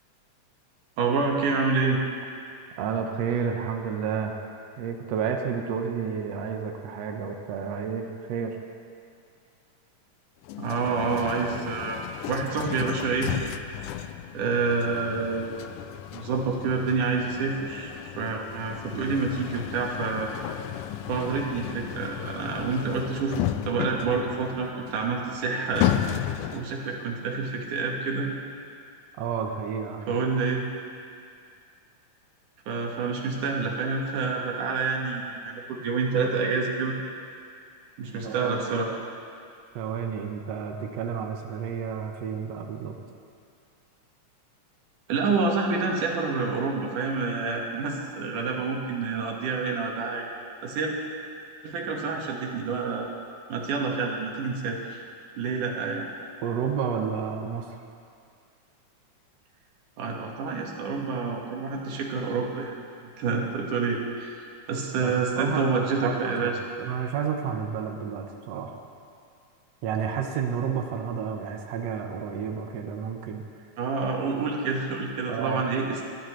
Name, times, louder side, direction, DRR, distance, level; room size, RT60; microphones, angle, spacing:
voice 1, 1.0-2.0 10.6-12.0 12.3-13.3 14.3-15.7 16.1-20.3 21.1-26.1 26.5-28.3 30.1-30.7 32.7-37.0 38.0-38.9 45.1-50.3 50.6-50.9 51.6-53.1 53.5-55.0 55.4-56.1 60.0-62.8 63.2-64.3 64.7-66.6 73.8-76.0, right 4 dB, 85° right, 0 dB, 3.0 m, -28 dB
voice 2, 2.8-4.4 4.8-8.6 29.2-30.1 38.2-38.9 39.8-43.0 56.4-57.8 65.0-65.6 66.0-68.8 69.8-73.4 75.3-75.7, right 7 dB, 65° right, 2 dB, 1.9 m, -31 dB
sound 1, 10.4-26.9, left 12 dB, 85° left, 2.1 m, -34 dB
25.0 x 12.0 x 3.2 m, 2.4 s
omnidirectional pair, 3.5 m